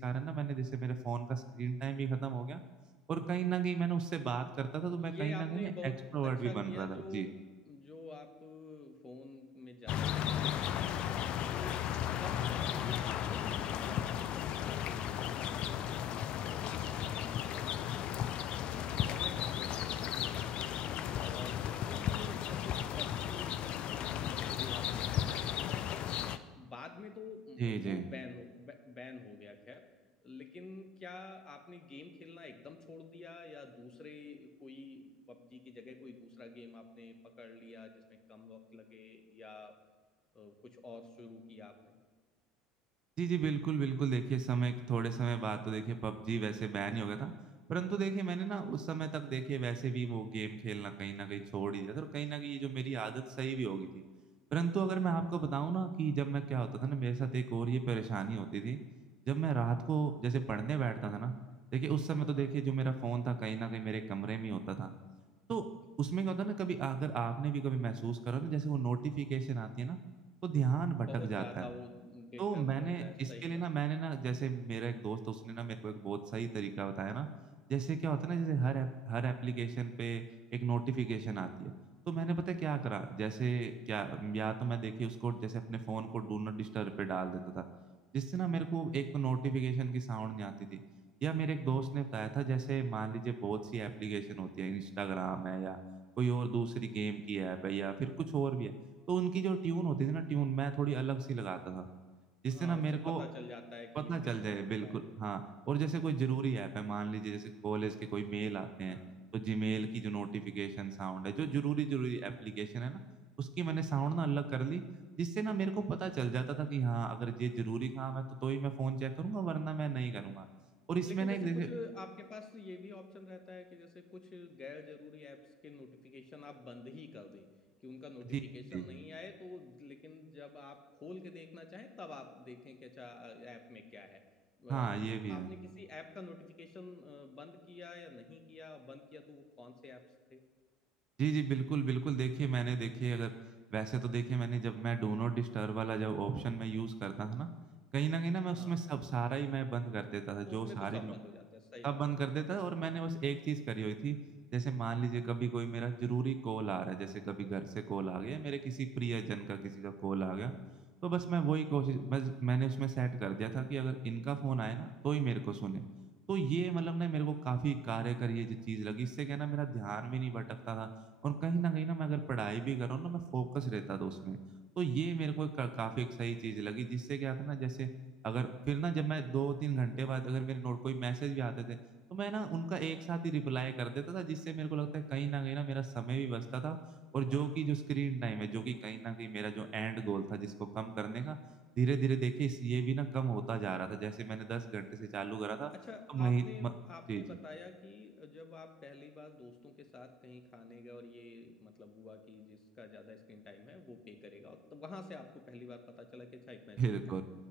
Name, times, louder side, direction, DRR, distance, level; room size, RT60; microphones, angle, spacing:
voice 1, 0.0-2.6 3.1-7.3 27.6-28.0 43.2-47.3 47.7-54.0 54.5-58.8 59.3-61.4 61.7-64.9 65.5-65.6 66.0-70.0 70.4-71.7 72.4-77.3 77.7-80.3 80.5-81.7 82.1-87.6 88.1-90.8 91.2-95.8 96.2-98.7 99.1-101.9 102.4-103.2 103.9-109.0 109.3-113.0 113.4-114.8 115.2-120.5 120.9-121.7 128.3-128.4 128.7-128.9 134.7-135.5 141.2-143.4 143.7-147.5 147.9-151.1 151.8-154.2 154.5-160.5 161.0-165.8 166.3-170.9 171.2-174.4 174.8-177.9 178.2-181.8 182.1-186.8 187.1-191.4 191.8-195.7 196.1-196.7 197.1-197.4 206.8-207.2, right 6 dB, 35° right, 9 dB, 0.6 m, -35 dB
voice 2, 5.0-7.3 7.7-11.8 12.2-18.1 18.6-26.1 26.6-29.8 30.2-39.7 40.3-42.0 62.3-62.5 70.9-73.6 102.5-105.0 108.9-109.2 114.0-114.3 121.1-127.5 127.8-134.2 134.6-135.0 135.3-140.0 140.3-140.4 148.5-148.9 150.5-152.0 187.2-187.5 195.7-207.2, left 3 dB, 25° left, 6 dB, 1.3 m, -49 dB
sound 1, 9.9-26.4, left 10 dB, 45° left, 0.5 m, -35 dB
8.0 x 5.8 x 7.9 m, 1.4 s
figure-of-eight pair, 65°, 3 cm